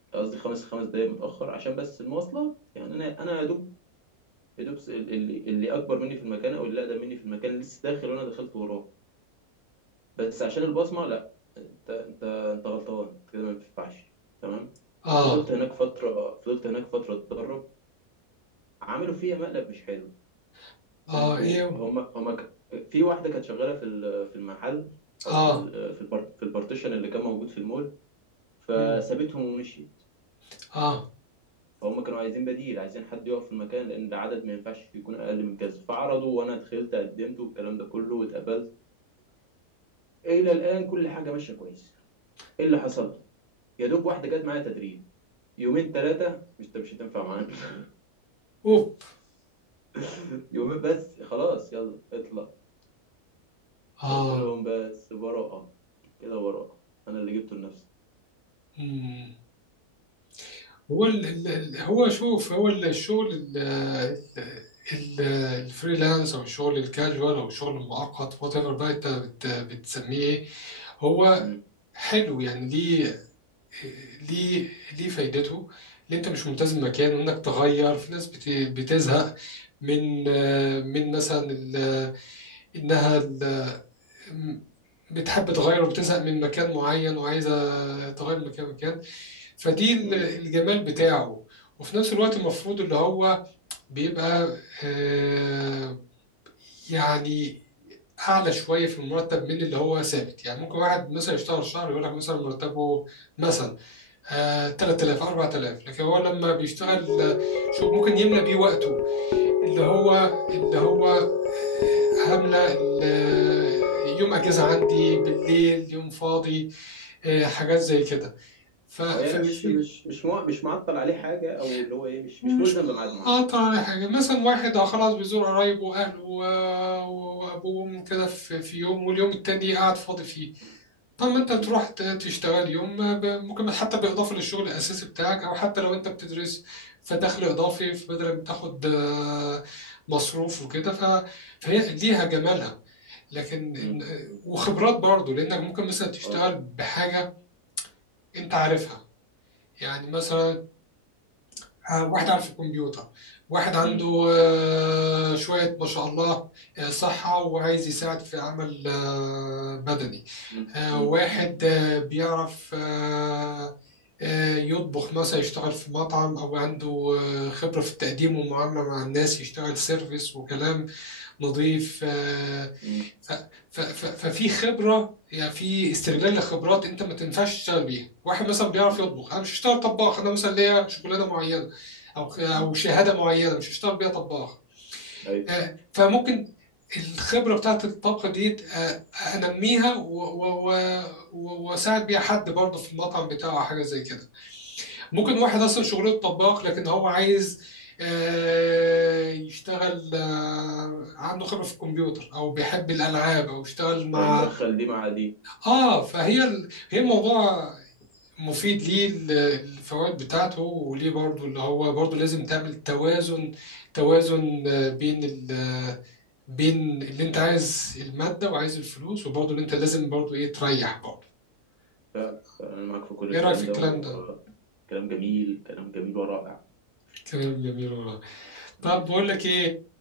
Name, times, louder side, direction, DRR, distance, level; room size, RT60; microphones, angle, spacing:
voice 1, 0.1-3.7 4.6-8.8 10.2-11.2 11.6-14.0 14.4-14.7 15.1-17.6 18.9-20.1 21.1-24.9 25.2-27.9 28.7-29.9 31.8-38.7 40.2-41.9 42.6-43.2 43.8-45.0 45.6-46.4 46.7-47.9 49.9-52.4 54.1-55.7 56.2-56.7 57.1-57.8 71.4-71.5 90.0-90.2 106.8-107.0 119.1-123.3 130.6-130.7 131.5-131.7 143.8-143.9 144.2-144.4 146.2-146.4 153.8-154.0 160.5-161.5 172.8-173.0 178.9-179.1 182.5-182.7 185.2-185.4 195.2-195.3 204.1-205.3 222.1-222.3 222.6-224.3 224.9-226.6 228.8-229.0, right 4 dB, 45° right, 2 dB, 0.5 m, -30 dB
voice 2, 15.0-15.4 20.5-20.7 21.1-21.8 25.2-25.6 28.8-29.0 30.7-31.0 42.4-42.5 48.6-49.1 54.0-54.4 58.8-59.3 60.4-71.5 71.9-73.2 73.7-83.8 84.1-84.6 85.1-93.4 93.9-96.0 96.6-97.5 98.2-118.6 118.9-119.7 121.6-121.8 122.4-122.6 123.2-130.8 131.2-142.7 143.0-147.2 148.3-149.0 149.8-150.6 151.8-163.7 164.2-173.4 173.7-175.0 175.3-185.7 185.9-186.4 186.9-204.5 205.4-207.9 208.4-216.0 216.5-221.1 223.3-224.1 227.3-229.7, left 1 dB, 40° left, 0 dB, 1.1 m, -25 dB
sound 1, 107.1-115.6, left 6 dB, 85° left, 1.1 m, -23 dB
4.5 x 3.3 x 2.6 m, 0.32 s
omnidirectional pair, 1.6 m